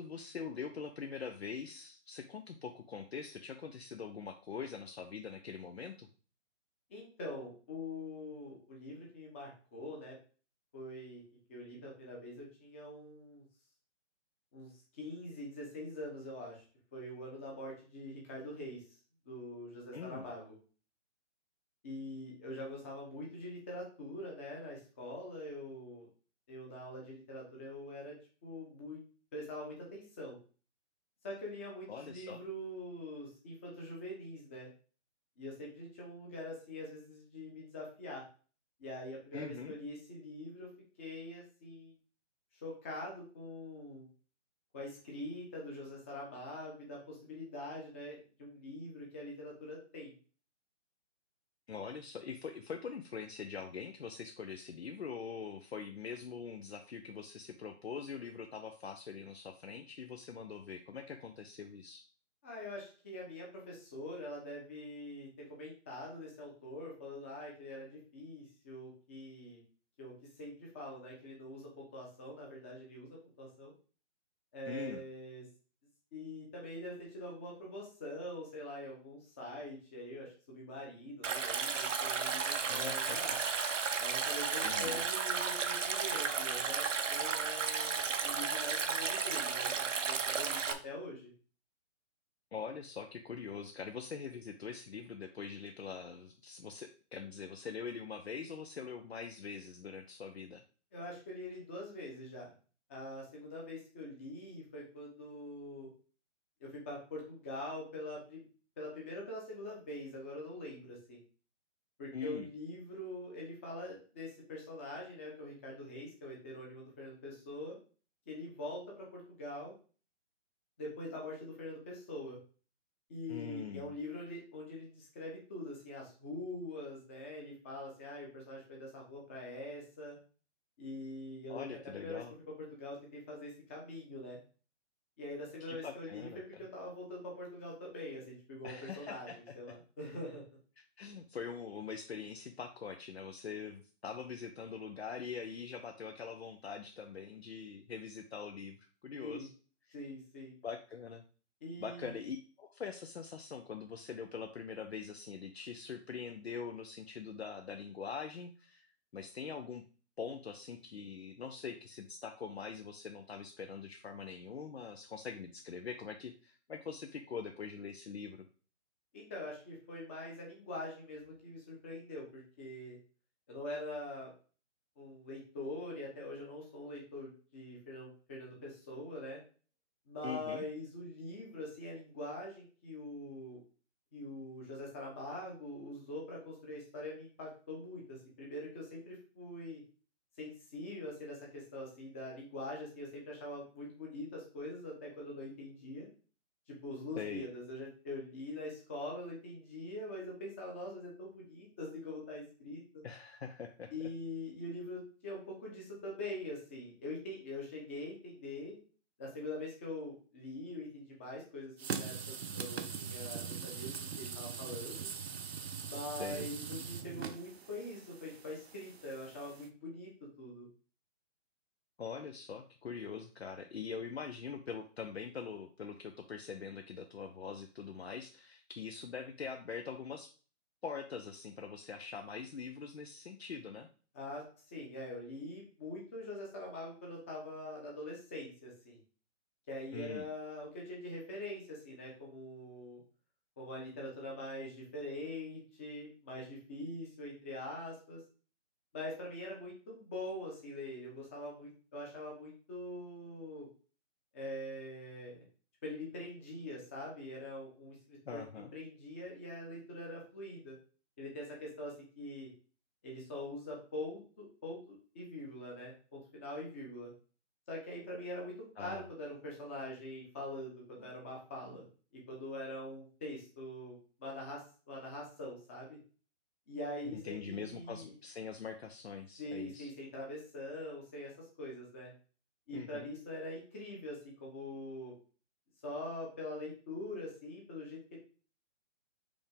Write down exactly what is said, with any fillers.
você o leu pela primeira vez, você conta um pouco o contexto? Tinha acontecido alguma coisa na sua vida naquele momento? Então, o o livro que me marcou, né, foi e que eu li pela primeira vez, eu tinha uns uns quinze, dezesseis anos, eu acho, que foi o ano da morte de Ricardo Reis, do José Hum, Saramago. E eu já gostava muito de literatura, né, na escola, eu eu na aula de literatura eu era, tipo, mui prestava muita atenção. Só que eu lia muitos olha só. livros infanto-juvenis, né. E eu sempre tinha um lugar, assim, às vezes, de me desafiar. E aí, a primeira vez que eu Uhum. li esse livro, eu fiquei, assim, chocado com com a escrita do José Saramago e da possibilidade, né, de um livro que a literatura tem. Olha só, e foi foi por influência de alguém que você escolheu esse livro ou foi mesmo um desafio que você se propôs e o livro estava fácil ali na sua frente e você mandou ver? Como é que aconteceu isso? Ah, eu acho que a minha professora, ela deve ter comentado desse autor, falando: "Ai, que ele era difícil", que que eu que sempre falo, né, que ele não usa pontuação, na verdade ele usa pontuação. Hum, Eh, s s e também deve ter tido alguma promoção, sei lá, em algum site aí, eu acho que Submarino, não lembro, que o livro estava estava entendi. representando muito bem, assim, eu acho que é o livro mais famoso dele, né, que meu favorito até hoje. Olha só que curioso, cara. E você revisitou esse livro depois de ler pela se você quer dizer, você leu ele uma vez ou você leu mais vezes durante sua vida? Eu acho que eu li ele duas vezes já. A segunda vez que eu li foi quando eu fui para Portugal pela pri pela primeira ou pela segunda vez, agora eu não lembro, assim. Porque o Hum, livro, ele fala desse personagem, né, que é o Ricardo Reis, que é o heterônimo do Fernando Pessoa, que ele volta para Portugal depois da morte do Fernando Pessoa. E e é um hum. livro onde onde ele descreve tudo, assim, as ruas, né, ele fala assim: ah, o personagem foi dessa rua para essa". E eu lembro que Olha até que a primeira vez que eu legal. fui para Portugal eu tentei fazer esse caminho, né. E aí da segunda Que vez que eu li bacana, foi porque eu cara. estava voltando para Portugal também, assim, tipo, igual o personagem, sei lá. Foi um uma experiência em pacote, né, você estava visitando o lugar e aí já bateu aquela vontade também de revisitar o livro. Sim, Curioso, sim, sim. bacana, bacana. E E qual foi essa sensação quando você leu pela primeira vez, assim, ele te surpreendeu no sentido da da linguagem, mas tem algum ponto, assim, que, não sei, que se destacou mais e você não estava esperando de forma nenhuma? Você consegue me descrever? Como é que como é que você ficou depois de ler esse livro? então, eu acho que foi mais a linguagem mesmo que me surpreendeu, porque eu não era um leitor e até hoje eu não sou um leitor de Fernan Fernando Pessoa, né, Uhum, mas o livro, assim, a linguagem que o que o José Saramago usou para construir a história me impactou muito, assim. Primeiro que eu sempre fui sensível, assim, nessa questão, assim, da linguagem, assim, eu sempre achava muito bonito as coisas, até quando eu não entendia. Tipo, os sei. Lusíadas, eu já eu li na escola, eu não entendia, mas eu pensava: "Nossa, mas é tão bonito, assim, como tá escrito". E e o livro tinha um pouco disso também, assim. Eu entendi eu cheguei a entender, na segunda vez que eu li, eu entendi mais coisas, assim, que na época eu tinha não sabia do que ele estava falando, Sei. mas o que me pegou muito foi isso, foi tipo a escrita, eu achava muito bonito tudo. Olha só que curioso, cara. E eu imagino pelo também pelo pelo que eu tô percebendo aqui da tua voz e tudo mais, que isso deve ter aberto algumas portas, assim, para você achar mais livros nesse sentido, né? Ah, sim, é, eu li muito José Saramago quando eu estava na adolescência, assim. Que aí Hum, era o que eu tinha de referência, assim, né, como como a literatura mais diferente, mais difícil, entre aspas, mas pra mim era muito bom, assim, ler ele, eu gostava muito eu achava muito, eh, tipo, ele me prendia, sabe, era um um escritor que me aham. prendia e a leitura era fluida. Ele tem essa questão, assim, que ele só usa ponto, ponto e vírgula, né, ponto final e vírgula. Só que aí pra mim era muito claro Ah, quando era um personagem falando, quando era uma fala, e quando era um texto, uma narra uma narração, sabe. E aí entendi, mesmo com as sempre sem as marcações, é sim, sim, isso. sem travessão, sem essas coisas, né. E pra mim Uhum. isso era incrível, assim, como só pela leitura, assim, pelo jeito que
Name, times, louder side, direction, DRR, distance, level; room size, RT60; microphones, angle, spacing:
voice 1, 0.0-6.1 19.9-20.3 31.9-32.4 39.3-39.7 51.7-62.1 74.7-75.0 82.7-83.4 84.6-85.0 92.5-100.6 112.1-112.5 123.3-123.9 131.5-132.3 135.6-136.6 138.6-139.4 141.0-148.8 149.0-149.5 150.6-151.2 151.8-159.8 160.2-168.4 180.2-180.6 197.2-197.4 203.0-203.9 216.2-216.5 222.0-230.3 230.8-233.9 239.9-240.3 258.3-258.7 268.8-269.1 277.0-279.9 282.7-283.1, left 6 dB, 60° left, 6 dB, 0.7 m, -43 dB
voice 2, 6.9-10.1 10.7-11.2 11.5-13.4 14.5-14.7 15.0-16.6 16.9-18.8 19.2-20.5 21.8-26.1 26.5-28.1 28.4-29.0 29.3-30.4 31.2-34.7 35.4-38.2 38.8-40.7 41.0-41.9 42.6-44.1 44.7-50.1 62.4-69.6 70.0-73.7 74.5-75.4 76.1-83.4 84.0-91.3 100.9-102.5 102.9-105.9 106.6-108.4 108.8-111.2 112.0-117.8 118.3-119.7 120.8-122.4 123.1-130.2 130.8-131.7 131.9-134.4 135.2-140.4 149.2-149.5 149.9-150.5 151.6-152.2 169.1-173.0 173.5-174.3 175.0-179.4 180.1-183.6 184.1-189.8 190.4-196.1 196.7-203.0 203.9-208.8 209.2-215.1 215.8-220.7 234.1-234.4 234.7-239.0 239.7-243.0 243.6-248.2 248.9-253.7 254.3-255.4 255.8-258.4 258.7-260.8 261.2-262.5 263.0-267.1 267.7-271.8 272.1-276.0 276.7-278.1 279.4-282.1 282.7-285.1 285.8-288.2, left 1 dB, 10° left, -2 dB, 0.9 m, -44 dB
Stream, 81.2-90.7, right 5 dB, 85° right, 1.0 m, -33 dB
sound 1, 211.8-219.7, right 6 dB, 60° right, 0.7 m, -42 dB
5.2 x 3.6 x 5.1 m, 0.38 s
hypercardioid pair, 170°, 36 cm